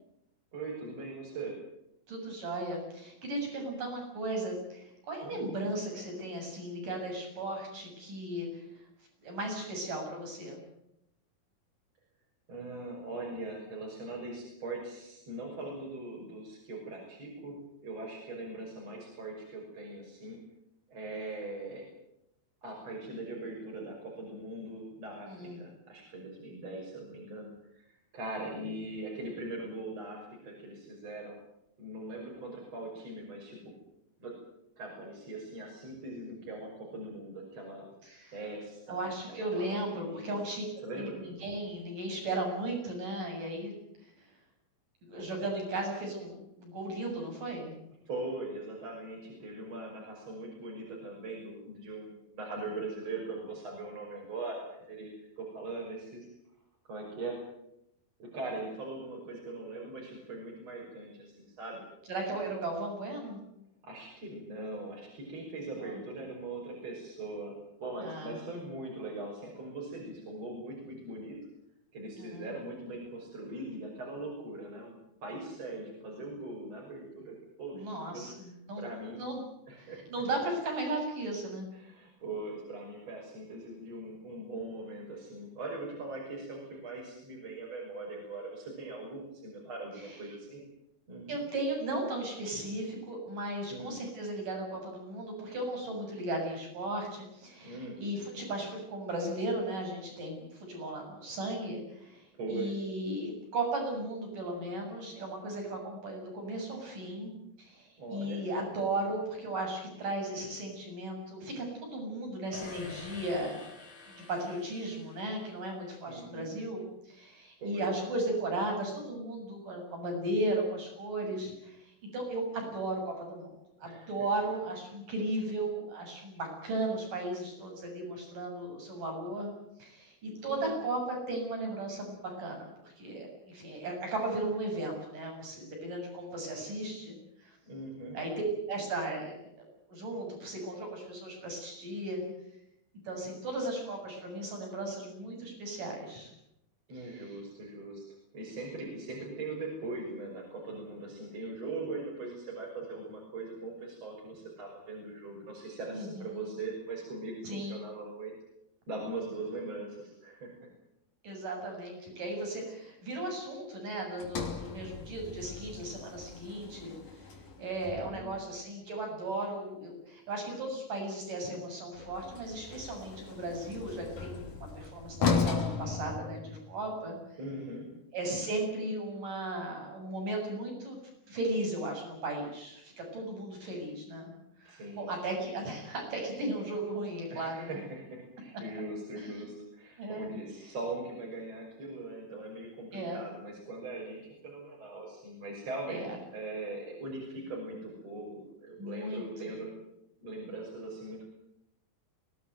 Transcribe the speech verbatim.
Oi, tudo bem, e você? Tudo jóia. Queria te perguntar uma coisa. Qual é a Uhum. lembrança que você tem assim ligada a esporte que é mais especial para você? Ah, olha, relacionado a esportes, não falando do dos que eu pratico, eu acho que a lembrança mais forte que eu tenho, assim, é a partida de abertura da Copa do Mundo da Hum, África, acho que foi dois mil e dez, se eu não me engano. Cara, e aquele primeiro gol da África que eles fizeram, não lembro contra qual time, mas tipo, pa cara, parecia assim a síntese do que é uma Copa do Mundo, aquela eu festa, acho que eu aquela lembro, porque é um time você assim que lembra? ninguém ninguém espera muito, né? E aí jogando em casa fez um, um gol lindo, não foi? Foi, exatamente. Teve uma narração muito bonita também do de um narrador brasileiro, que eu não vou saber o nome agora, mas ele ficou falando esses como é que é? Cara, ele falou alguma coisa que eu não lembro, mas tipo, foi muito marcante, assim, sabe? Será que era o Galvão Bueno? Acho que não, acho que quem fez a Não. abertura era uma outra pessoa. Bom, mas Ah, mas foi muito legal, assim, é como você disse, foi um gol muito, muito bonito, que eles é. fizeram, muito bem construído e aquela loucura, né, um país sede fazer o gol na abertura, poxa, aquilo Nossa, não, pra mim não, não dá para ficar melhor do que isso, né? pois, pra mim foi a síntese de um um bom momento, assim. Olha, eu vou te falar que esse é o que mais me vem à memória agora. Você tem algum similar, alguma coisa assim? Uhum, Eu tenho, não tão específico, mas com uhum, certeza ligado à Copa do Mundo, porque eu não sou muito ligada em esporte, hum, e fute mas fu como brasileiro, né, a gente tem futebol na no sangue, pois. e Copa do Mundo, pelo menos, é uma coisa que eu acompanho do começo ao fim, Olha, e adoro, porque eu acho que traz esse sentimento, fica todo mundo nessa energia de patriotismo, né, que não é muito forte no uhum, Brasil, e as pois. ruas decoradas, todo mundo com a com a bandeira, com as cores. Então eu adoro Copa do Mundo, adoro, acho incrível, acho bacana os países todos ali mostrando o seu valor, e toda a Sim, Copa tem uma lembrança muito bacana, porque, enfim, eh, acaba virando um evento, né, você dependendo de como você assiste, uhum. aí tem festa, eh, junto, você encontrou com as pessoas para assistir. Então, assim, todas as Copas para mim são lembranças muito especiais. Justo, justo. E sempre e sempre tem o depois, né, da Copa do Mundo, assim, tem o jogo, aí depois você vai fazer alguma coisa com o pessoal que você estava vendo o jogo. Não sei se era assim pra Uhum. você, mas comigo Sim. funcionava muito. Dava umas boas lembranças. Exatamente, que aí você vira o assunto, né, no no no mesmo dia, do dia seguinte, da semana seguinte. É é um negócio, assim, que eu adoro. Eu eu acho que em todos os países tem essa emoção forte, mas especialmente no Brasil, já que tem uma performance tão legal passada, né, de Copa, Uhum. é sempre uma um momento muito feliz, eu acho, no país. Fica todo mundo feliz, né. Bom, Sim. até que até até que tenha um jogo ruim, é claro, né. Justo, justo. Como É, disse, só um que vai ganhar aquilo, né, então é meio é, complicado, mas quando é a gente é fenomenal, assim. Mas é, realmente, eh, unifica muito o povo. Eu lembro eu muito. tenho lembranças, assim, muito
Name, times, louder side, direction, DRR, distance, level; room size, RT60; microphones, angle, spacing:
voice 1, 0.5-1.6 5.2-5.5 12.5-20.4 20.9-21.9 22.6-27.9 28.1-31.4 31.8-33.7 34.2-34.3 34.8-40.3 40.8-41.2 48.1-55.1 55.4-56.3 56.9-57.4 58.2-61.8 62.3-62.4 63.8-67.5 67.8-71.4 71.9-75.0 75.2-78.3 78.8-79.2 79.7-80.1 81.7-90.6 91.1-91.4 93.7-94.0 97.6-98.0 102.3-102.7 108.0-108.4 116.1-116.5 117.6-117.9 123.8-124.1 130.5-130.8 137.6-138.2 146.9-148.0 148.3-158.3 158.9-160.7 167.9-168.4 177.4-177.9 184.7-185.1 187.3-199.9 200.2-201.3, right 2 dB, 45° right, -2 dB, 7.0 m, -41 dB
voice 2, 2.1-8.7 9.2-10.6 25.3-25.6 38.0-38.4 38.9-40.6 40.9-43.7 44.0-44.3 45.0-47.8 62.1-63.4 65.8-66.0 68.0-68.4 72.2-72.5 77.7-78.9 79.2-79.4 79.8-81.7 90.0-90.2 91.3-107.3 107.6-113.7 114.0-123.6 123.8-129.5 129.8-137.6 138.1-138.3 138.7-142.2 143.1-146.3 155.9-156.6 157.4-157.8 161.2-177.4 178.1-181.0 181.3-184.3 184.6-187.8 189.2-189.3 190.0-190.3 192.9-193.3 195.9-196.2 198.8-199.6, right 1 dB, 60° right, 2 dB, 9.0 m, -36 dB
sound 1, 112.5-115.7, left 3 dB, 45° left, 5.0 m, -50 dB
Sliding door, 164.2-168.5 171.9-176.9, left 5 dB, 60° left, 4.5 m, -36 dB
23.0 x 19.0 x 9.3 m, 0.83 s
omnidirectional pair, 4.2 m